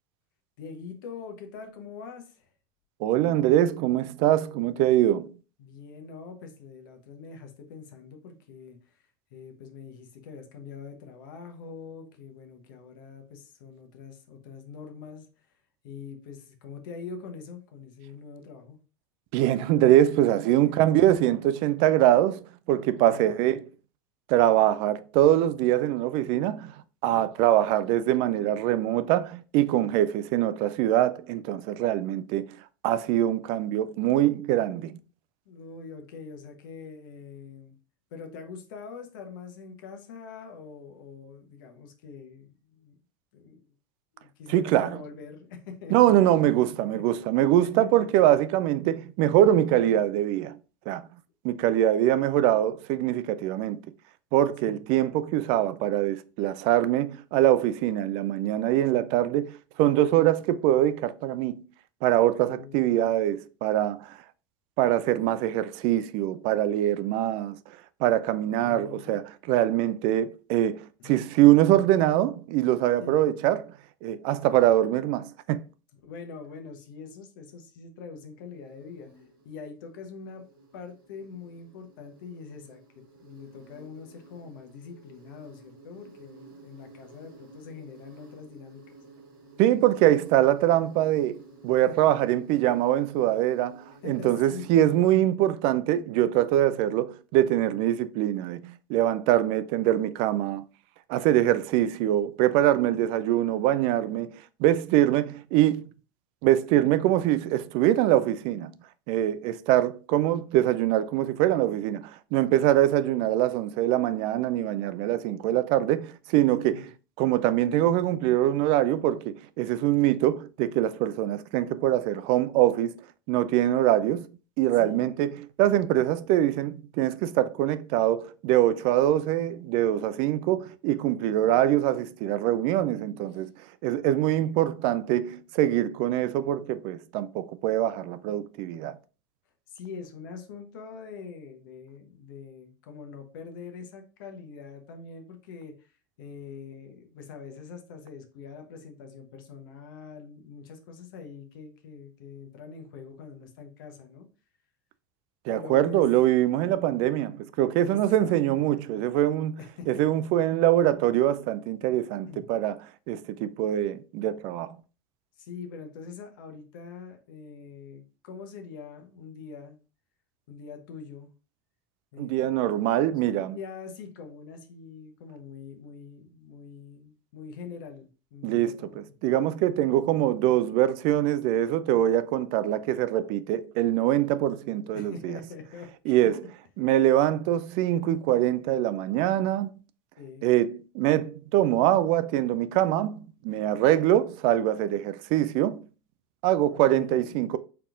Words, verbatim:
Dieguito, ¿qué tal? ¿Cómo vas? Hola Andrés, ¿cómo estás? ¿Cómo te ha ido? Bien, no, pues le- la otra vez me dejaste pensando porque eh, pues me dijiste que habías cambiado de trabajo, que bueno, que ahora pues son otras, otras normas y pues ¿cómo te ha ido con eso, con ese nuevo trabajo? Bien Andrés, pues ha sido un cambio de ciento ochenta grados porque pasé de trabajar todos los días en una oficina a trabajar desde manera remota y con jefes en otra ciudad. Entonces realmente ha sido un cambio muy grande. Uy, ok, o sea que, eh, pero ¿te ha gustado estar más en casa o, o digamos que mm, Sí, quisieras como claro. volver? No, no, no, me gusta, me gusta, me gusta porque básicamente mejoro mi calidad de vida. O sea, mi calidad de vida ha mejorado significativamente porque el Sí. tiempo que usaba para desplazarme a la oficina en la mañana y en la tarde son dos horas que puedo dedicar para mí, para otras Mm. actividades, para, para hacer más ejercicio, para leer más, para caminar. O sea, realmente, eh, si, si uno es ordenado y lo sabe Sí. aprovechar, eh, hasta para dormir más. Bueno, bueno, sí, eso, es- eso sí se traduce en calidad de vida. Y ahí tocas una parte muy importante y es esa, que le toca a uno ser como más disciplinado, ¿cierto? Porque en, en la casa de pronto se generan otras dinámicas. Sí, porque ahí está la trampa de voy a trabajar en pijama o en sudadera. Entonces, sí Sí, es muy importante, yo trato de hacerlo, de tener mi disciplina, de levantarme, tender mi cama, hacer ejercicio, prepararme el desayuno, bañarme, vestirme y vestirme como si estuviera en la oficina. Eh, estar como, desayunar como si fuera en la oficina. No empezar a desayunar a las once de la mañana ni bañarme a las cinco de la tarde, sino que como también tengo que cumplir un horario, porque ese es un mito de que las personas creen que por hacer home office no tienen horarios y sí, realmente las empresas te dicen tienes que estar conectado de ocho a doce, de dos a cinco y cumplir horarios, asistir a reuniones. Entonces es, es muy importante seguir con eso porque pues tampoco puede bajar la productividad. sí, es un asunto de, de, de como no perder esa calidad también, porque eh, pues a veces hasta se descuida la presentación personal, muchas cosas ahí que, que, que entran en juego cuando uno está en casa, ¿no? De Pero acuerdo, lo pues, vivimos en la pandemia, pues creo que eso nos enseñó exacto. mucho, ese fue un, ese un- fue un laboratorio bastante interesante para este tipo de, de trabajo. Sí, pero entonces a- ahorita, eh, ¿cómo sería un día, un día tuyo? Un día Eh, normal, digamos, mira, un día así común, así como muy, muy, muy, muy general, un día listo, pues como... digamos que tengo como dos versiones de eso, te voy a contar la que se repite el noventa por ciento de los días. Y es, Ok, me levanto cinco y cuarenta de la mañana, sí, Eh, me tomo agua, tiendo mi cama, me arreglo, salgo a hacer ejercicio, hago cuarenta y cinco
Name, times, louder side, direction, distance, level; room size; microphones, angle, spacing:
voice 1, 0.6-2.5 5.6-9.0 9.3-15.5 15.8-18.8 20.6-20.9 23.1-23.3 27.1-27.3 35.5-37.8 38.1-43.0 43.3-43.7 44.1-46.1 46.9-47.0 47.6-48.2 54.6-54.8 62.4-63.0 68.6-69.2 71.0-71.2 73.0-73.2 76.0-79.1 79.4-80.4 80.7-88.8 91.9-92.1 94.0-94.7 97.7-97.8 116.6-116.9 124.7-125.1 139.7-154.3 155.5-156.1 157.8-158.4 159.6-160.2 162.3-162.4 165.4-169.8 170.5-171.3 172.1-173.2 173.5-179.1 184.9-186.3 190.2-190.5 196.7-197.4, left 5 dB, 65° left, 1.0 m, -44 dB
voice 2, 3.0-5.3 19.3-23.6 24.3-26.7 27.0-32.6 32.8-34.9 44.5-45.0 45.9-50.6 50.9-51.1 51.4-53.8 54.3-61.6 62.0-64.2 64.8-67.6 68.0-73.7 74.0-75.6 89.6-100.6 101.1-104.3 104.6-105.9 106.4-108.7 109.1-116.8 117.2-123.0 123.3-124.3 124.6-125.3 125.6-133.5 133.8-139.0 155.5-159.6 159.9-162.8 163.1-164.8 172.2-173.6 178.4-185.4 186.1-186.4 186.8-189.7 190.4-195.8 196.4-197.6, right 13 dB, 55° right, 0.4 m, -23 dB
Insect, 78.3-95.0, right 3 dB, 75° right, 1.6 m, -52 dB
4.4 x 4.0 x 2.4 m
hypercardioid pair, 85°, 12 cm